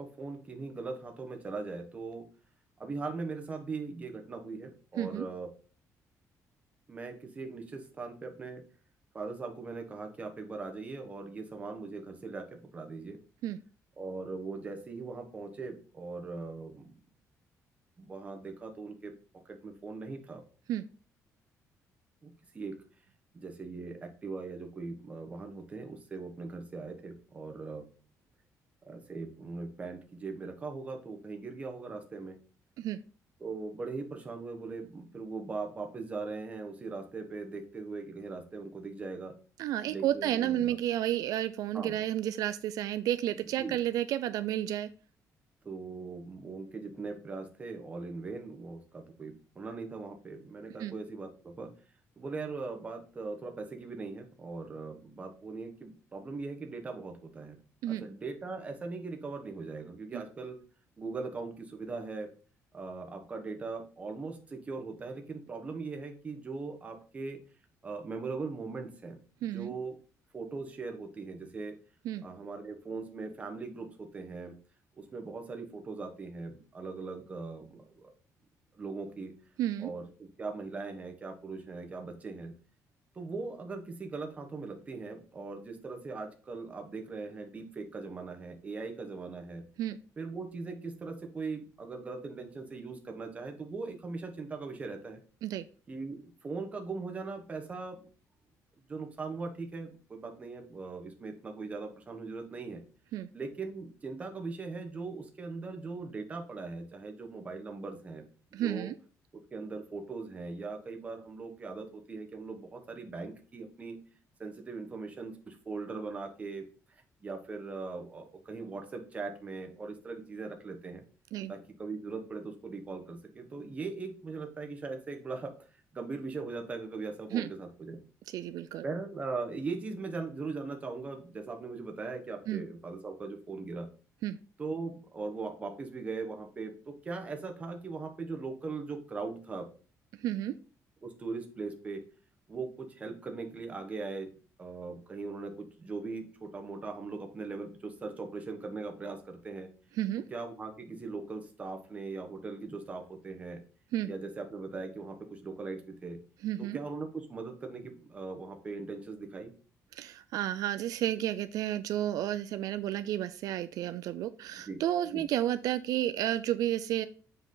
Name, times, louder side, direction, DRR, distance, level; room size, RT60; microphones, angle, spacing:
voice 1, 0.0-2.2 2.8-5.5 6.9-8.6 9.1-13.2 14.0-17.0 18.0-19.1 19.4-20.4 22.2-22.8 23.3-27.8 28.8-32.4 33.4-39.4 39.9-40.8 41.7-42.0 43.6-43.7 45.6-51.7 52.2-57.6 57.9-60.6 61.0-62.3 62.7-67.4 67.8-69.9 70.3-71.8 72.2-74.6 75.0-78.1 78.7-79.4 79.8-82.5 83.1-89.6 90.2-95.2 95.9-98.0 98.9-102.8 103.3-108.2 108.5-108.9 109.3-114.0 114.4-116.7 117.2-121.0 121.5-128.0 128.8-133.9 134.6-139.7 141.0-142.0 142.5-144.3 144.6-149.7 150.3-153.6 154.1-156.2 156.6-159.5 164.7-164.8 165.1-165.2, right 4 dB, 20° right, 4 dB, 1.3 m, -40 dB
voice 2, 39.6-44.9 50.8-50.9 57.8-58.0 60.1-60.2 69.4-69.7 72.0-72.2 79.6-79.9 89.8-90.0 95.4-95.7 103.1-103.3 108.5-109.0 121.3-121.5 127.3-127.5 128.3-128.8 132.5-132.6 134.2-134.4 140.2-140.6 150.0-150.2 153.9-154.1 156.4-156.8 160.0-167.1, right 12 dB, 80° right, 12 dB, 0.4 m, -31 dB
7.6 x 5.0 x 3.8 m, 0.37 s
cardioid pair, 170°, 6 cm